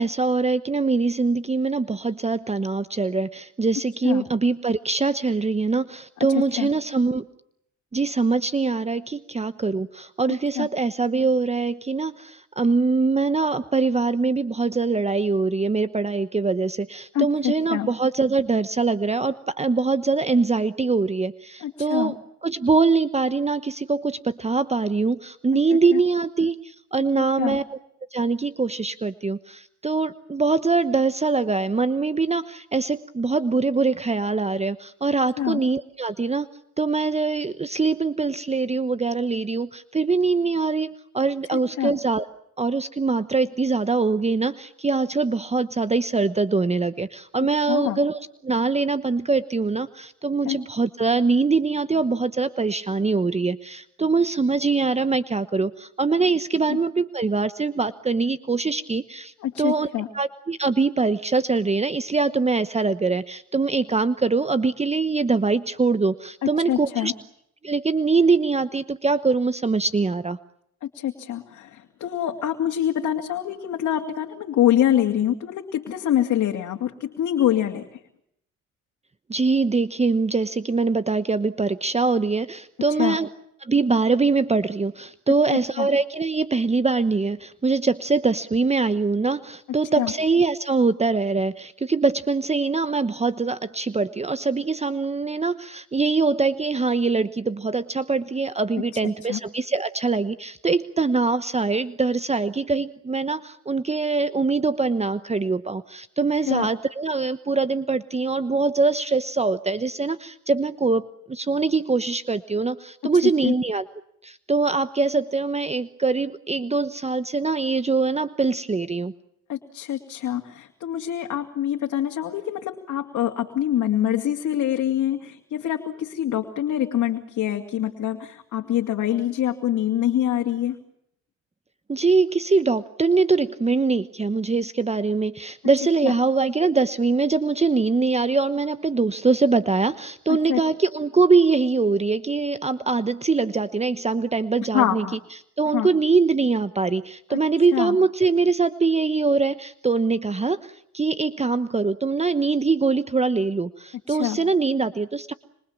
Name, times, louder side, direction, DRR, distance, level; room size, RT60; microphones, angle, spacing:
voice 1, 0.0-7.2 7.9-22.1 22.4-27.6 28.1-36.5 36.8-42.2 42.6-59.9 60.1-67.1 67.6-70.4 79.3-83.3 83.6-113.8 114.2-119.1 131.9-145.0 145.6-155.3, right 4 dB, 20° right, 13 dB, 1.1 m, -23 dB
voice 2, 6.2-6.7 10.6-10.7 17.1-17.9 21.6-22.1 25.7-26.0 27.2-27.6 35.4-35.6 41.5-41.9 47.7-48.0 50.4-50.6 56.7-56.8 59.4-60.1 66.4-67.1 70.8-78.0 83.0-83.2 85.5-85.9 90.0-90.1 99.2-99.4 106.5-106.7 113.2-113.5 119.5-130.8 136.0-136.1 140.3-140.6 144.7-145.2 145.7-145.9 147.3-148.0 154.1-154.4, left 11 dB, 70° left, 2 dB, 2.5 m, -25 dB
26.5 x 26.0 x 7.3 m, 0.74 s
cardioid pair, 90°, 30 cm